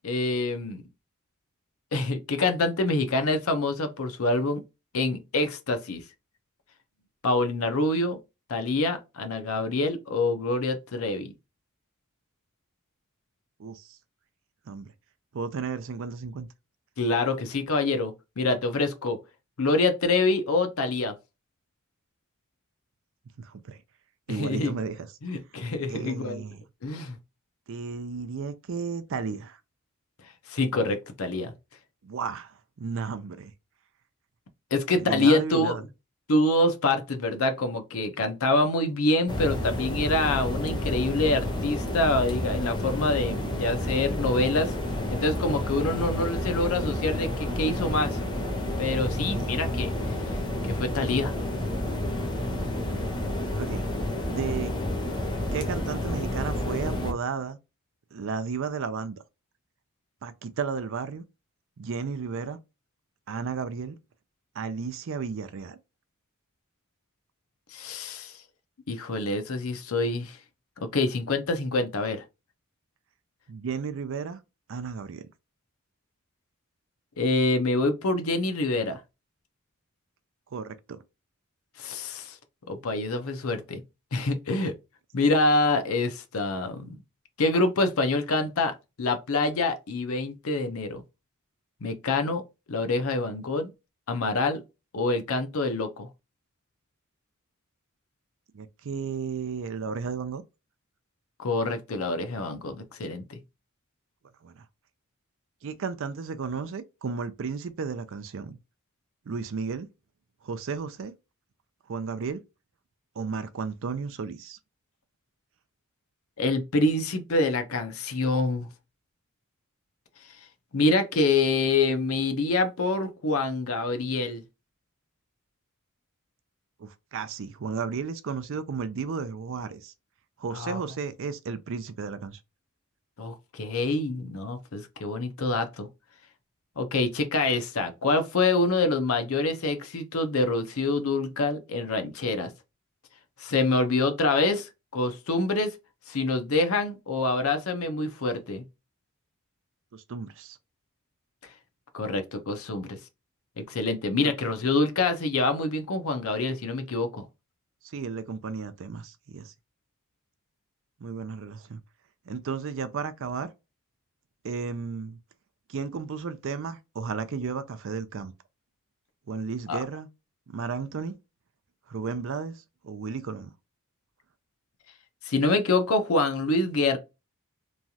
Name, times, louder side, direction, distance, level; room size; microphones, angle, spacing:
voice 1, 0.0-0.8 1.9-4.6 4.9-6.0 7.2-8.2 8.5-11.3 17.0-19.2 19.6-21.2 24.3-24.7 25.2-26.4 26.8-27.2 30.5-31.5 34.7-35.8 36.3-44.7 45.1-48.2 48.8-50.1 50.6-51.3 67.7-68.3 68.9-70.4 70.8-72.2 77.2-79.0 81.8-82.4 82.7-83.8 84.1-84.7 85.1-87.0 87.4-91.0 91.8-92.4 92.7-93.7 94.1-94.6 94.9-96.1 101.4-103.4 116.4-118.7 120.7-124.4 130.5-130.8 133.2-135.9 136.8-142.5 143.4-145.7 146.1-148.6 151.9-153.0 153.6-157.3 169.7-169.8 175.2-177.0, left 2 dB, 70° left, 0.6 m, -26 dB
voice 2, 13.6-14.0 14.7-14.9 15.3-16.5 23.4-23.8 24.3-25.1 25.9-26.6 27.7-29.6 32.0-33.5 34.9-35.8 49.2-49.5 52.5-52.6 53.6-53.8 54.2-54.7 55.5-57.6 58.1-59.2 60.2-61.2 61.8-62.6 63.3-64.0 64.5-65.8 73.5-74.4 74.7-75.2 80.5-81.0 98.5-100.4 104.4-104.6 105.6-108.6 109.3-109.9 110.4-111.1 111.9-112.4 113.2-114.6 126.8-129.9 130.4-132.4 149.9-150.6 154.2-154.3 157.8-159.5 161.0-161.8 162.3-163.5 164.4-165.2 165.7-168.3 169.3-170.1 170.5-171.2 171.9-173.5, right 5 dB, 60° right, 0.4 m, -33 dB
sound 1, 39.3-57.1, left 1 dB, 20° left, 0.7 m, -30 dB
3.1 x 2.4 x 2.6 m
head